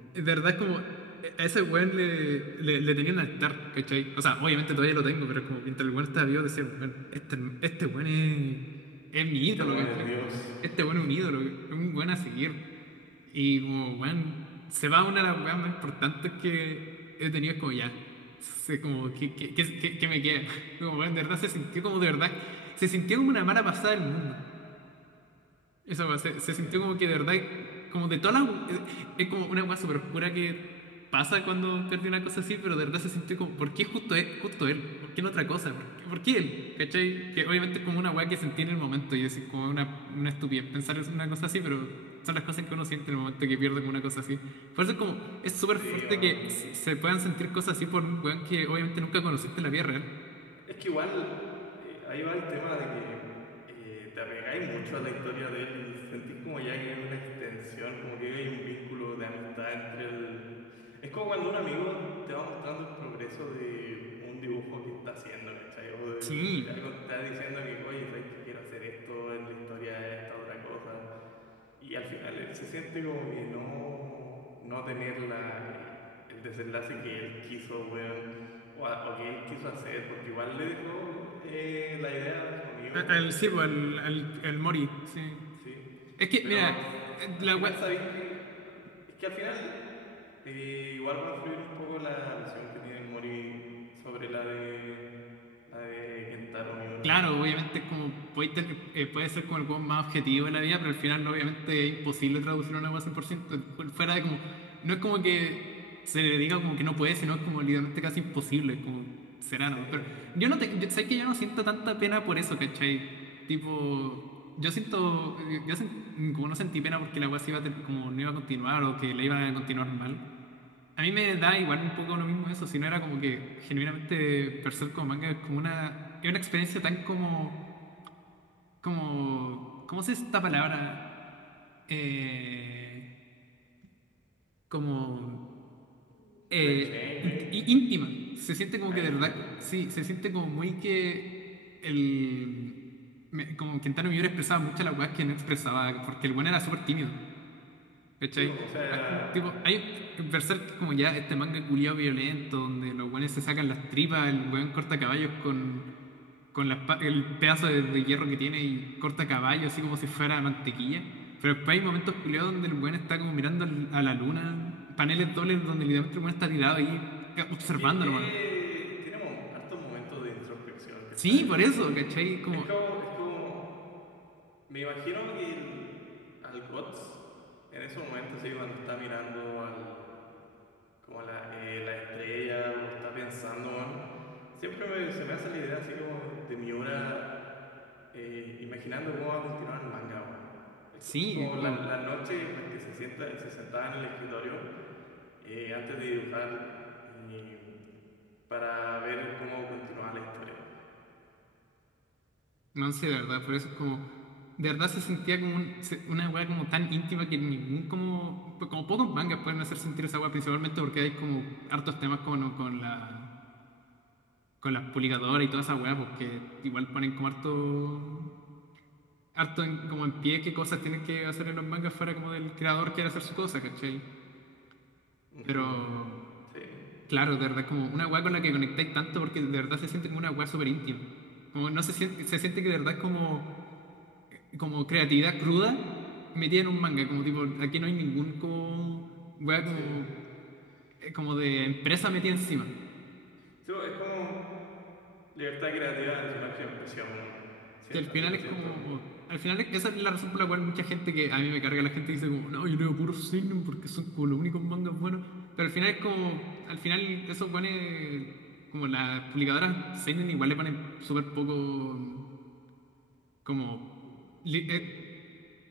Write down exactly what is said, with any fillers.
de verdad es como, a ese weón le, le, le tenían altar, ¿cachai? O sea, obviamente todavía lo tengo, pero como mientras el weón estaba vivo decía, bueno, este, este weón es, es mi ídolo, este weón es un ídolo, es un weón a seguir. Y como, weón, se va a una de las weas más importantes que he tenido, como ya, sé como, que, que, que, que me queda. Como, weón, de verdad se sintió como, de verdad, se sintió como una mala pasada del mundo. Eso, se, se sintió como que de verdad, como de todas las, es, es como una wea súper oscura que pasa cuando pierde una cosa así, pero de verdad se sintió como, ¿por qué justo él? Justo él? ¿Por qué no otra cosa? ¿Por qué, ¿por qué él? ¿Cachai? Que obviamente es como una weá que sentí en el momento y es como una, una estupidez pensar en una cosa así, pero son las cosas que uno siente en el momento que pierde una cosa así. Por eso es como, es súper fuerte que se puedan sentir cosas así por un weón que obviamente nunca conociste en la vida real. Es que igual, eh, ahí va el tema de que eh, te apegáis mucho a la historia de él y sentís como ya que hay una extensión, como que hay un vínculo de amistad entre el... Es como cuando un amigo te va mostrando el progreso de un dibujo que está haciendo, ¿cachai? O de, sí. Te está diciendo que, oye, ¿sabes que quiero hacer esto en la historia de esta otra cosa? Y al final se siente como que no, no tener la, el desenlace que él quiso, weón, o, o que él quiso hacer, porque igual le dejó eh, la idea a su amigo. El, sí, pues, el, el, el Mori, sí. sí. Es que, pero, mira, la web... Es que al final... Eh, igual va a influir un poco la visión que tiene el Mori sobre la de la de Kentaro Miura. Claro, obviamente como puede, tener, eh, puede ser como el juego más objetivo en la vida, pero al final obviamente es imposible traducir una cosa cien por ciento fuera de como, no es como que se le diga como que no puede, sino es como literalmente casi imposible, como será, ¿no? Pero yo no te, yo, sé que yo no siento tanta pena por eso, ¿cachai? Tipo... Yo siento, yo sent, como no sentí pena porque la wea iba a, como no iba a continuar o que la iban a continuar mal. A mí me da igual un poco lo mismo eso, si no era como que genuinamente Berserk como manga es como una, es una experiencia tan como, como, ¿cómo se dice esta palabra? Eh, como, eh, íntima. Se siente como que de verdad, sí, se siente como muy que el... Me, como Kentaro Miura expresaba mucho las weas que no expresaba, porque el bueno era súper tímido. ¿Cachai? Sí, o sea... Tipo, hay Berserk como ya este manga culiado violento, donde los weones se sacan las tripas, el weón corta caballos con, con la, el pedazo de, de hierro que tiene y corta caballos así como si fuera mantequilla. Pero después hay momentos culiados donde el weón está como mirando a la luna, paneles dobles donde literalmente el weón está tirado ahí observándolo, mano. Tiene hartos momentos de introspección. Sí, por eso, ¿cachai? Como... Me imagino que el, al Guts, en ese momento, sí, cuando está mirando al, como la, eh, la estrella, o está pensando, ¿no? Siempre me, se me hace la idea así como de Miura eh, imaginando cómo va a continuar el manga, ¿no? Sí. Como la, la noche en que se, sienta, se sentaba en el escritorio, eh, antes de dibujar, eh, para ver cómo continuaba la historia. No sé, de verdad, por eso es como... De verdad se sentía como un, una weá como tan íntima que ningún como... Como pocos mangas pueden hacer sentir esa weá, principalmente porque hay como hartos temas como con la... Con las publicadoras y toda esa weá, porque igual ponen como harto... Harto en, como en pie qué cosas tienen que hacer en los mangas fuera como del creador quiere hacer su cosa, ¿cachai? Pero... Sí. Claro, de verdad como una weá con la que conectáis tanto porque de verdad se siente como una weá súper íntima. Como no se siente, se siente que de verdad es como... como creatividad cruda metida en un manga, como tipo, aquí no hay ningún como, wea, como, sí. como de empresa metida encima. Sí, es como libertad creativa al final que expresión. Sí, al final es como, al final esa es la razón por la cual mucha gente que a mí me carga la gente dice como, no, yo leo puros seinen porque son como los únicos mangas buenos, pero al final es como, al final eso pone, como las publicadoras seinen igual le ponen súper poco, como... Eh,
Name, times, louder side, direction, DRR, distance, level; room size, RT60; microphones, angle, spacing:
voice 1, 0.1-0.8 1.2-8.6 9.1-10.1 10.6-12.6 13.3-14.3 14.7-16.8 17.2-17.9 18.4-24.4 25.9-27.5 27.9-30.6 31.1-41.9 42.2-46.3 46.6-50.1 66.2-66.7 82.9-85.4 86.2-86.7 87.2-87.7 97.0-104.5 104.8-105.6 106.1-109.1 109.5-113.0 113.5-114.2 114.6-120.2 121.0-126.0 126.2-127.6 128.8-129.6 129.9-131.0 131.9-133.1 134.7-135.4 136.5-136.9 137.2-139.3 139.7-141.2 141.8-142.8 143.3-147.2 148.2-148.5 149.1-149.8 150.2-155.8 156.5-161.1 161.4-167.0 167.4-168.3 171.2-172.7 191.0-191.8 202.7-204.0 204.6-213.3 214.6-218.3 219.3-224.0 225.4-226.2 227.1-231.0 231.5-233.4 234.5-235.8 236.3-239.1 239.4-240.1 241.0-242.7 247.9-249.0 249.3-255.3 255.6-258.3 258.7-262.3 263.5-263.8 264.4-264.8, right 3 dB, 80° right, 11 dB, 0.9 m, -30 dB
voice 2, 9.6-10.9 26.5-26.7 45.8-46.4 50.7-51.4 51.8-53.2 53.7-60.5 60.8-62.0 62.3-66.4 66.6-71.0 71.8-75.9 76.3-78.2 78.7-83.5 84.3-84.6 85.6-85.8 86.4-86.8 87.3-88.8 89.2-89.8 90.4-93.6 94.0-95.1 95.7-97.2 109.6-110.1 135.4-135.6 136.1-137.5 138.8-139.4 148.3-149.4 167.8-171.9 172.5-173.6 174.7-175.9 176.4-177.2 177.7-180.1 181.1-184.0 184.6-187.2 188.1-190.4 191.3-194.6 195.4-196.7 197.1-197.8 198.5-200.7 225.3-225.8 226.5-226.8 238.6-238.8 239.8-240.0 243.7-244.4 245.3-247.4 247.8-248.8 264.0-264.4, left 2 dB, 75° left, -2 dB, 3.5 m, -37 dB
30.0 x 13.5 x 7.7 m, 2.9 s
head